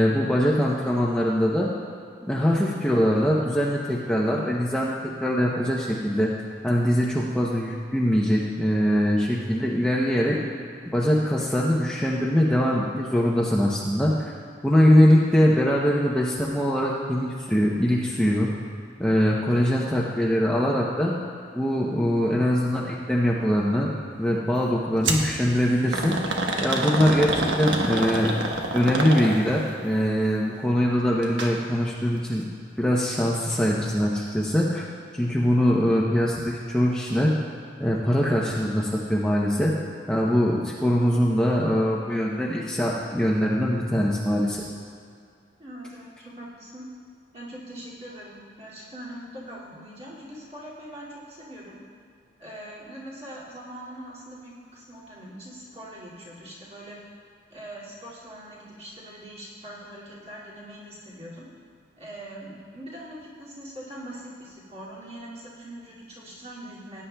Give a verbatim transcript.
E, bu bacak antrenmanlarında da e, hafif kilolarla düzenli tekrarlar ve nizami tekrarla yapacak şekilde, hani dize çok fazla yük binmeyecek e, şekilde ilerleyerek bacak kaslarını güçlendirmeye devam etmek zorundasın aslında. Buna yönelik de beraberinde beslenme olarak kemik suyu, ilik suyu, e, kolajen takviyeleri alarak da bu e, en azından eklem yapılarını ve bağ dokularını güçlendirebilirsin. Ya bunlar gerçekten e, önemli bilgiler. E, bu konuyla da benimle konuştuğum için biraz şanslı sayılırsın açıkçası. Çünkü bunu e, piyasadaki çoğu kişiler e, para karşılığında satıyor maalesef. Yani bu sporumuzun da e, bu yönden eksi yönlerinden bir tanesi maalesef. Evet, evet, çok haklısın. Yani çok teşekkür ederim. Gerçekten hani mutlaka kullanacağım. Çünkü spor yapmayı ben çok seviyorum. Ee, bir de mesela zamanımın aslında büyük bir kısmı o dönem için sporla geçiyordu. İşte böyle e, spor salonuna gidip işte böyle değişik farklı hareketler denemeyi de seviyordum. Ee, bir de hani fitness nispeten basit bir spor. Onun yerine mesela tüm vücudu çalıştıran yüzme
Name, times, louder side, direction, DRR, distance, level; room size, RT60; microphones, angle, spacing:
voice 1, 0.0-1.7 2.2-6.3 6.6-10.4 10.9-14.3 14.6-18.5 19.0-21.1 21.5-23.9 24.2-26.2 26.6-28.3 28.7-32.4 32.8-34.9 35.1-37.3 37.8-39.7 40.1-44.6, equal, 5° left, -4 dB, 0.6 m, -22 dB
sound 1, 25.0-25.3 25.9-29.6 31.2-31.5 31.9-32.0 32.8-32.9, right 2 dB, 85° right, 1.1 m, -26 dB
voice 2, 45.6-46.9 47.3-51.8 52.4-57.0 57.5-61.5 62.0-67.0, right 1 dB, 35° right, -7 dB, 2.3 m, -42 dB
19.0 x 9.7 x 2.2 m, 2.2 s
head